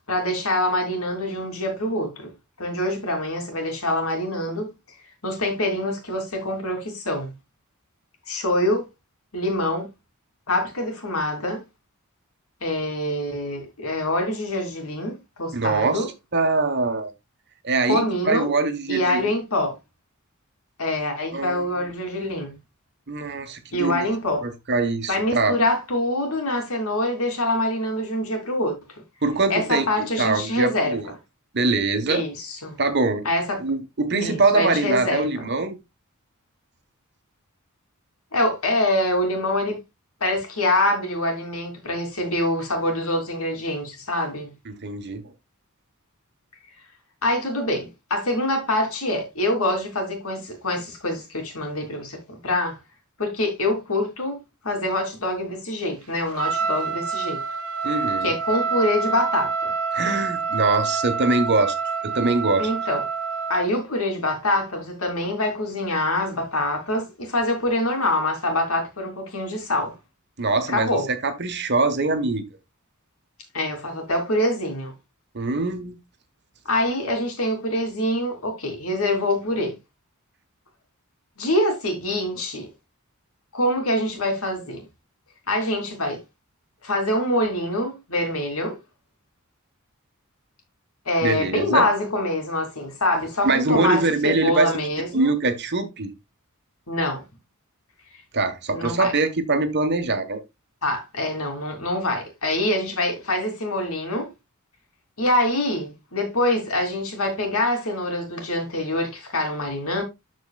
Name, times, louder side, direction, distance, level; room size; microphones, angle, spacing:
voice 1, 0.1-2.3 2.6-4.7 5.2-7.3 8.3-8.9 9.3-9.9 10.5-11.6 12.6-16.1 17.8-18.5 18.9-19.7 20.8-22.5 23.7-24.4 25.1-28.8 29.5-31.0 32.1-32.8 33.2-33.6 34.2-35.2 38.3-39.8 40.2-44.5 47.2-52.8 53.2-54.4 54.6-57.4 58.2-59.7 62.6-63.0 63.5-69.9 70.7-71.1 73.5-74.9 76.6-79.7 81.4-82.7 83.5-84.8 85.5-86.2 86.8-88.8 91.0-95.3 96.9-97.2 98.7-99.1 100.8-104.3 105.2-110.0, left 1 dB, 75° left, 3.3 m, -25 dB
voice 2, 15.5-16.0 16.3-17.1 17.6-19.3 21.3-21.7 23.1-24.0 24.4-25.6 29.2-31.0 31.5-32.2 32.8-33.2 33.6-35.7 44.7-45.3 57.8-58.3 59.9-61.7 62.0-62.7 70.4-72.4 75.3-76.0 91.2-91.9 93.4-94.7 95.1-96.1 98.3-100.4, right 3 dB, 50° right, 1.3 m, -23 dB
Trumpet, 56.3-63.7, right 5 dB, 80° right, 1.3 m, -27 dB
13.0 x 4.7 x 2.4 m
head